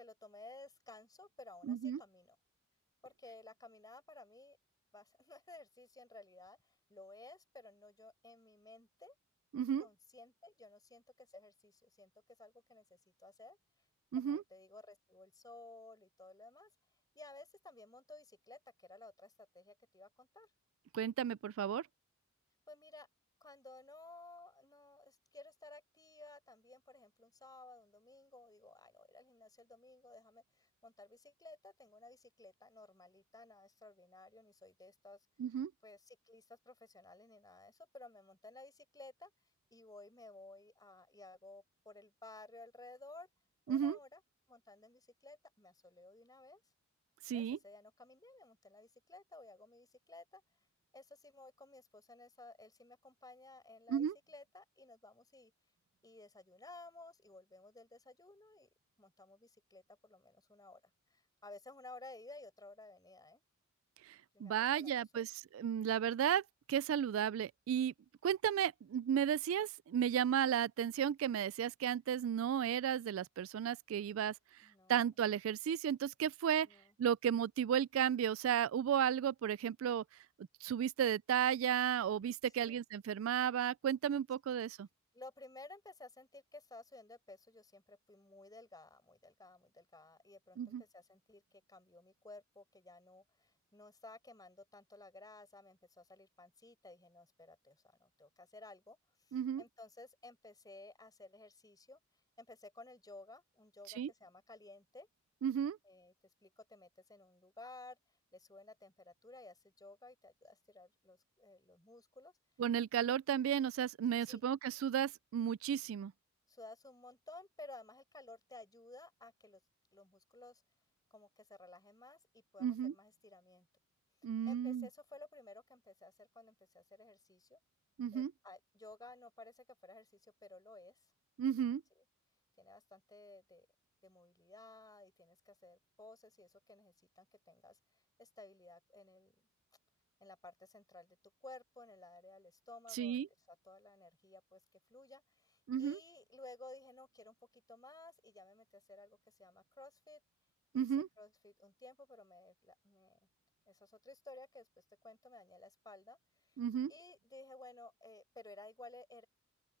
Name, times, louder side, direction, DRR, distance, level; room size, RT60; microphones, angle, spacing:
voice 1, 0.0-2.4 3.0-4.6 4.9-9.2 9.8-13.6 14.1-16.7 17.1-20.5 22.7-23.1 23.4-35.2 35.8-39.3 39.7-43.3 43.7-44.2 44.5-46.6 47.3-50.4 50.9-55.5 56.0-58.7 59.0-63.4 64.3-65.2 74.6-75.1 76.6-76.9 82.6-82.8 85.1-102.0 102.4-105.1 105.8-106.1 106.4-108.0 108.3-112.3 113.0-113.1 114.2-114.4 116.5-119.6 119.9-120.6 121.1-123.7 124.2-127.6 128.1-131.0 132.0-132.1 132.6-133.7 134.0-139.4 140.2-150.2 150.7-150.9 151.2-153.2 153.7-156.6 156.9-159.3, left 2 dB, 20° left, 5.1 m, -56 dB
voice 2, 1.7-2.0 9.5-9.9 14.1-14.4 20.9-21.8 35.4-35.7 43.7-44.0 47.3-47.6 53.9-54.1 64.1-66.4 66.7-67.9 68.2-74.3 74.9-76.7 77.0-80.0 80.6-84.9 90.6-90.8 99.3-99.6 104.0-104.1 105.4-105.8 112.6-116.1 122.6-122.9 124.2-124.9 128.0-128.3 131.4-131.8 142.9-143.3 145.7-146.0 150.7-151.1 156.6-156.9, right 9 dB, 75° right, 0.3 m, -34 dB
open air
head